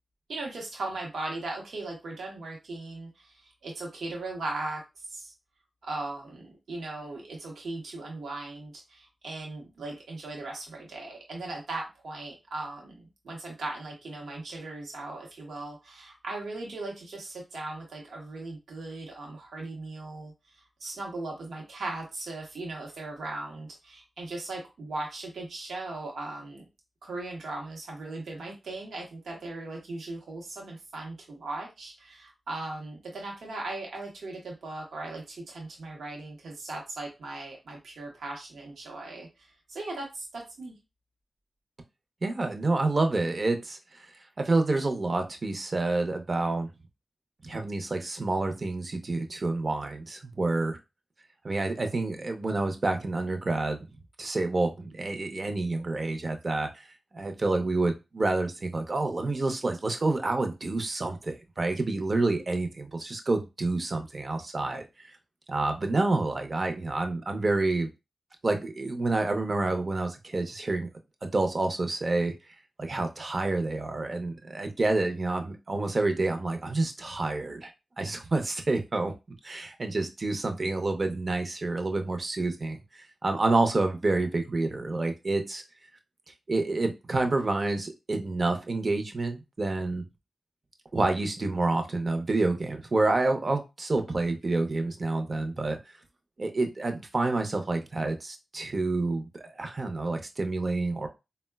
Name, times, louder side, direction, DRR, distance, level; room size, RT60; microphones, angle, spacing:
voice 1, 0.3-4.8 5.1-5.3 5.8-26.7 27.0-40.7, right 2 dB, 85° right, -1 dB, 0.8 m, -38 dB
voice 2, 42.2-44.1 44.4-46.7 47.4-50.8 51.4-53.9 54.2-56.9 57.1-64.9 65.5-67.9 68.4-70.9 71.2-72.3 72.8-77.7 78.0-79.1 79.4-85.6 86.5-90.0 90.9-95.8 96.4-101.1, right 2 dB, 50° right, 6 dB, 0.6 m, -28 dB
3.6 x 2.1 x 2.2 m, 0.26 s
cardioid pair, 45°, 0 cm